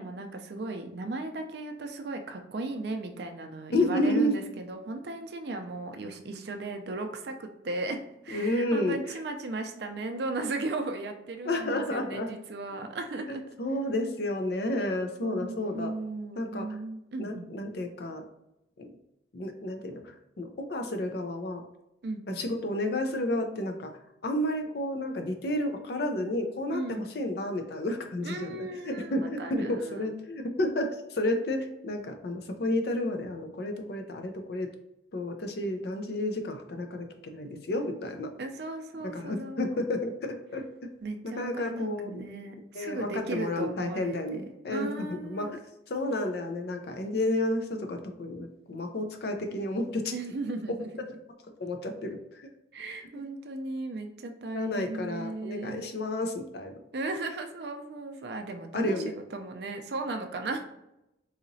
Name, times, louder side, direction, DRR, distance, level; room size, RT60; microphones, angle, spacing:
voice 1, 0.0-8.0 8.2-13.4 15.2-17.5 22.0-22.4 26.7-27.1 28.2-30.1 38.4-39.9 41.0-45.6 50.1-50.9 52.7-55.9 56.9-60.7, right 2 dB, 60° right, 5 dB, 0.4 m, -36 dB
voice 2, 3.7-4.4 8.3-9.0 11.5-12.3 13.3-15.9 16.4-16.7 17.2-18.2 18.8-18.9 19.3-20.0 20.4-21.6 22.3-23.9 24.2-34.7 35.1-38.3 39.0-40.6 41.2-42.2 42.7-45.5 45.9-50.1 51.6-52.5 54.5-56.7 58.7-59.1, left 1 dB, 55° left, 5 dB, 0.5 m, -31 dB
4.0 x 2.8 x 2.6 m, 0.86 s
head